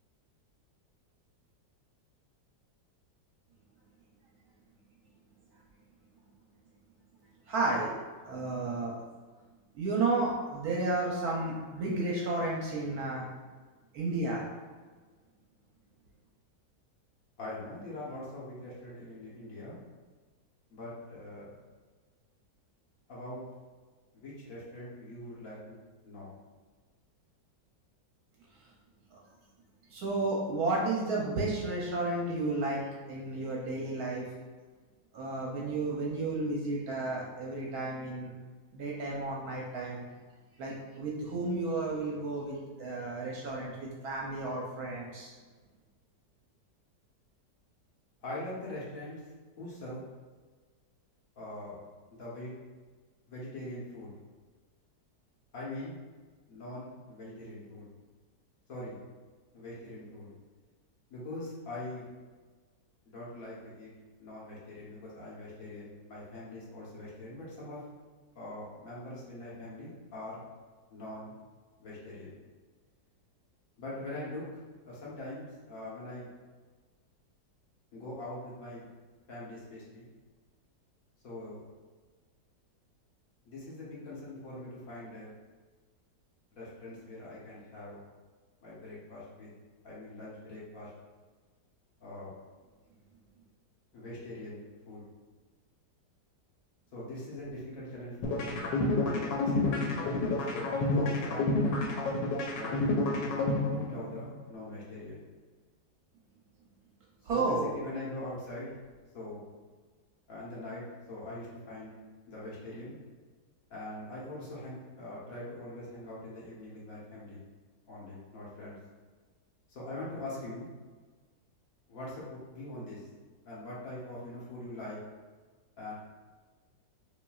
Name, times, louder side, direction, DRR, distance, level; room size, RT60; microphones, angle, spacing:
voice 1, 7.5-7.9 8.3-8.9 9.7-13.3 13.9-14.5 29.9-32.8 33.1-34.2 35.1-38.3 38.7-40.1 40.6-45.3 107.3-107.8, right 2 dB, 65° right, -3 dB, 1.0 m, -32 dB
voice 2, 17.4-19.8 20.7-21.5 23.1-23.4 24.1-26.3 48.2-49.2 49.6-50.0 51.4-51.8 52.2-52.5 53.3-54.1 55.5-56.0 56.5-57.9 58.7-59.0 59.5-60.3 61.1-62.1 63.0-63.9 64.2-67.8 68.3-70.4 70.9-71.3 71.8-72.3 73.8-76.3 77.9-78.9 79.3-80.1 81.2-81.6 83.4-85.3 86.6-88.0 88.6-89.5 89.8-90.9 92.0-92.3 93.9-95.0 96.9-101.9 102.5-105.2 107.3-108.7 109.1-109.4 110.3-110.8 111.1-111.9 112.3-113.0 113.7-117.4 117.9-118.8 119.7-120.7 121.9-123.1 123.5-125.0 125.8-125.9, left 1 dB, 55° left, -7 dB, 1.3 m, -43 dB
sound 1, 98.2-104.2, left 2 dB, 90° left, 1.3 m, -29 dB
5.1 x 2.7 x 2.3 m, 1.4 s
omnidirectional pair, 1.9 m